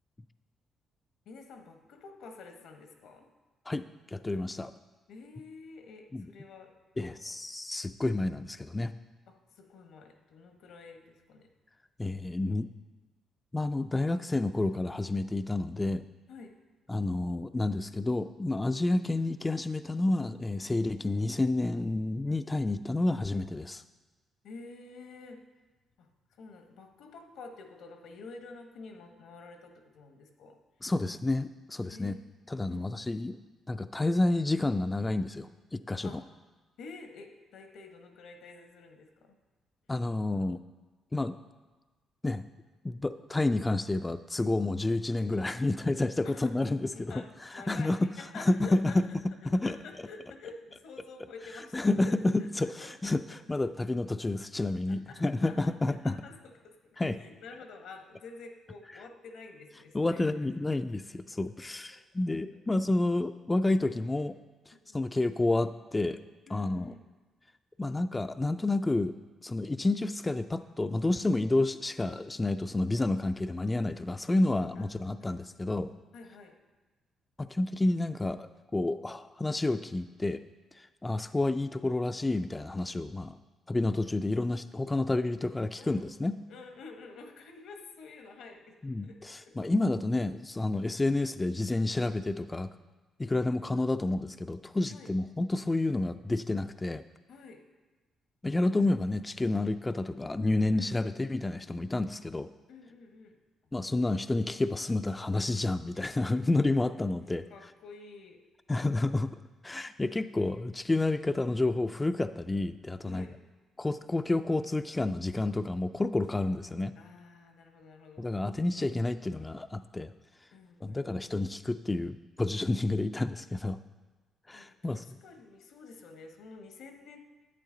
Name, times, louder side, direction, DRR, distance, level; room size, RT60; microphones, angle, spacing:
voice 1, 1.2-3.3 5.1-7.3 9.5-11.5 16.3-16.5 24.4-25.4 26.0-30.6 31.9-32.2 32.7-33.0 36.0-36.2 36.8-39.4 46.2-46.5 46.9-47.3 47.5-53.4 54.9-55.2 55.4-55.5 55.9-60.4 62.5-62.6 64.7-65.1 66.5-67.0 74.8-74.9 75.2-75.4 76.1-76.5 85.8-86.1 86.5-88.8 89.0-89.5 94.9-95.1 97.3-97.6 100.7-100.9 102.7-103.4 107.2-108.4 113.0-113.3 117.0-118.3 120.5-121.3 124.5-127.2, left 4 dB, 80° left, 4 dB, 1.1 m, -49 dB
voice 2, 3.7-4.7 6.1-6.3 7.0-8.9 12.0-12.7 13.5-16.0 16.9-23.8 30.8-32.1 32.5-33.4 33.7-36.2 39.9-40.6 41.1-41.4 42.2-42.4 42.8-47.2 47.5-48.1 48.4-49.0 49.4-49.8 51.7-56.1 57.0-57.2 59.9-64.4 64.7-66.2 66.5-66.9 67.8-69.2 69.4-75.9 77.4-80.4 80.7-83.4 83.7-86.4 88.8-92.7 93.2-97.0 98.4-102.5 103.7-107.4 108.7-109.3 109.6-113.3 113.8-116.9 118.2-120.1 120.8-123.8 124.5-125.2, left 2 dB, 20° left, 10 dB, 0.3 m, -30 dB
10.5 x 8.6 x 3.8 m, 1.3 s
cardioid pair, 90°, 0 cm